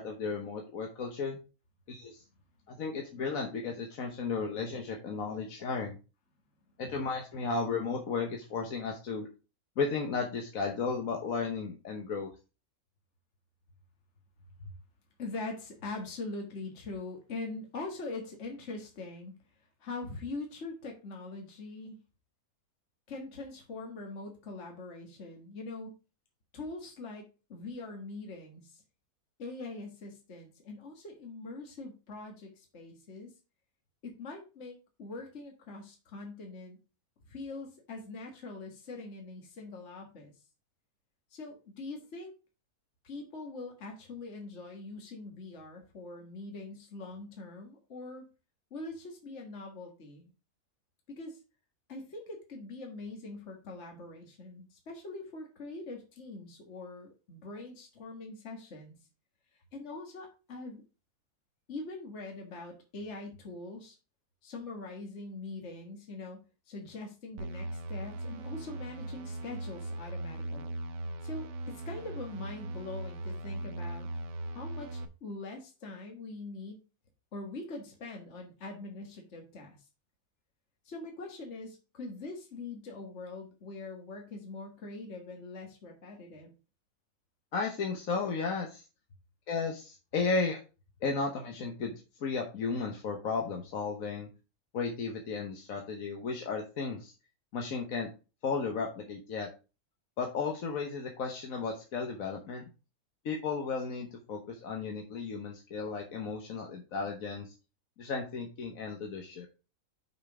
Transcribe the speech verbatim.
of the remote work culture. Because I think it's brilliant because it strengthens the relationship and knowledge sharing. It reminds me how remote work is forcing us to rethink not just schedule but learning and growth. That's absolutely true. And also, it's interesting how future technology can transform remote collaboration. You know, tools like V R meetings, A I assistants, and also immersive project spaces, it might make working across continent feels as natural as sitting in a single office. So, do you think people will actually enjoy using V R for meetings long term, or will it just be a novelty? Because I think it could be amazing for collaboration, especially for creative teams or brainstorming sessions. And also, I've even read about A I tools summarizing meetings, you know, suggesting the next steps, and also managing schedules automatically. So it's kind of a mind blowing to think about how much less time we need or we could spend on administrative tasks. So my question is, could this lead to a world where work is more creative and less repetitive? I think so, yes. Because A I and automation could free up humans for problem solving, creativity, and strategy, which are things machine can't fully replicate yet. But also raises a question about skill development. People will need to focus on uniquely human skill like emotional intelligence, design thinking, and leadership.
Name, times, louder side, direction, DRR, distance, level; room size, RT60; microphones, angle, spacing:
voice 1, 0.0-1.4 1.9-2.2 2.7-6.0 6.8-9.3 9.8-12.3 87.5-88.8 89.5-90.6 91.0-91.9 92.2-94.3 94.7-97.1 97.5-98.1 98.4-99.5 100.2-102.6 103.2-107.5 108.0-109.5, left 4 dB, 65° left, 2 dB, 1.4 m, -34 dB
voice 2, 15.2-19.3 19.8-22.0 23.1-25.9 26.5-28.8 29.4-33.3 34.0-36.8 37.3-40.3 41.3-42.3 43.0-48.2 48.7-50.3 51.2-51.4 51.9-59.0 59.7-60.8 61.7-64.0 64.4-66.4 66.7-70.7 71.2-74.1 74.5-76.8 77.3-79.8 80.9-86.5, left 3 dB, 50° left, 2 dB, 1.8 m, -43 dB
sound 1, 67.4-75.1, right 1 dB, 65° right, 1.2 m, -39 dB
6.6 x 5.4 x 4.8 m, 0.32 s
omnidirectional pair, 1.6 m